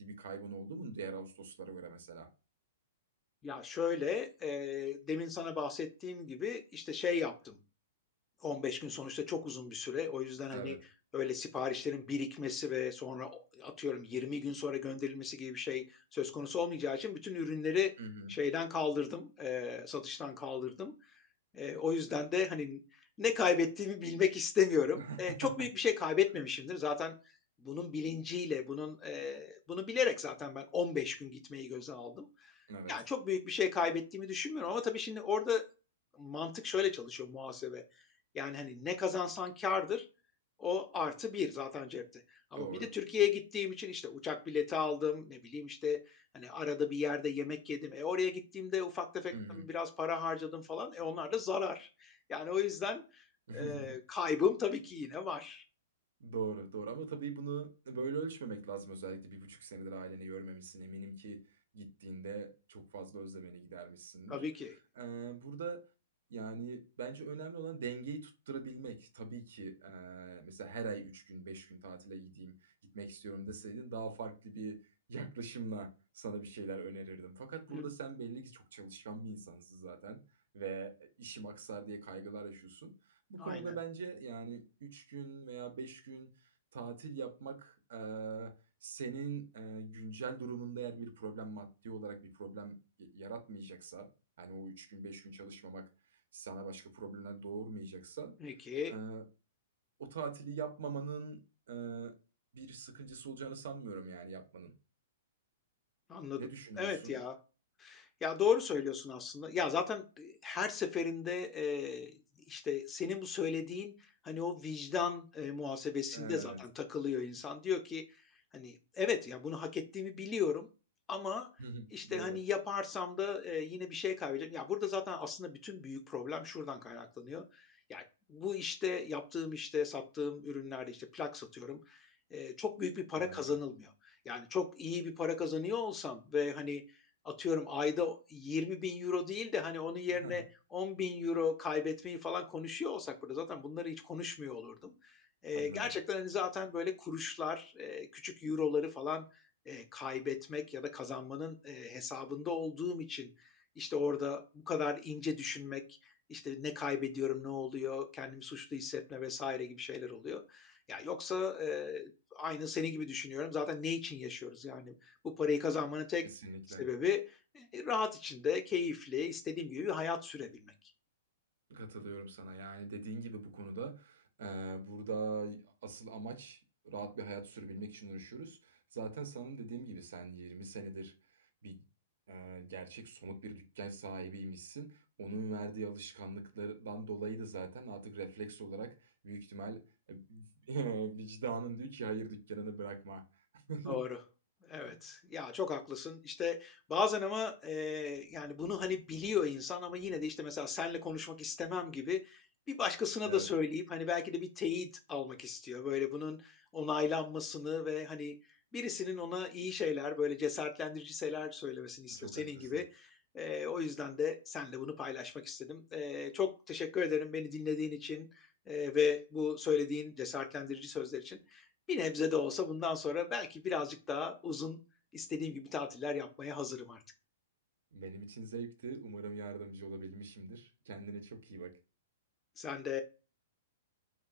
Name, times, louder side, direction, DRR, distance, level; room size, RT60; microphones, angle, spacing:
voice 1, 0.0-2.3 10.5-10.8 18.0-18.3 24.9-25.5 32.7-33.0 42.5-42.9 49.3-49.7 53.5-54.0 56.2-64.4 65.0-65.8 66.3-74.8 75.1-80.2 80.5-88.5 88.8-94.1 94.4-95.9 96.3-98.3 98.9-99.2 100.0-101.4 101.7-102.1 102.5-104.7 106.4-107.1 116.1-116.6 121.6-122.4 133.2-133.6 140.2-140.3 145.5-145.9 166.2-166.8 171.7-181.8 182.3-189.8 190.1-194.0 194.8-195.0 203.2-203.5 212.1-212.8 227.9-231.7, right 4 dB, 70° right, 8 dB, 0.4 m, -43 dB
voice 2, 3.4-7.6 8.4-10.8 11.1-17.9 18.3-20.9 21.5-22.8 23.2-27.2 27.6-32.5 32.9-35.6 36.2-37.8 38.3-40.1 40.6-42.2 42.5-53.2 53.5-55.6 64.3-64.7 77.7-77.9 83.4-83.6 98.4-99.0 106.1-106.4 106.8-107.4 107.8-112.2 112.5-113.9 114.2-118.0 118.5-120.7 121.1-121.5 121.9-128.0 128.3-136.8 137.2-140.4 140.7-144.9 145.4-149.3 149.7-153.5 153.8-166.3 166.8-170.7 193.9-194.2 194.6-208.3 208.7-213.1 213.3-224.8 225.1-227.0 232.6-233.0, left 6 dB, 20° left, 6 dB, 0.4 m, -36 dB
2.8 x 2.2 x 2.4 m, 0.31 s
hypercardioid pair, 130°, 0 cm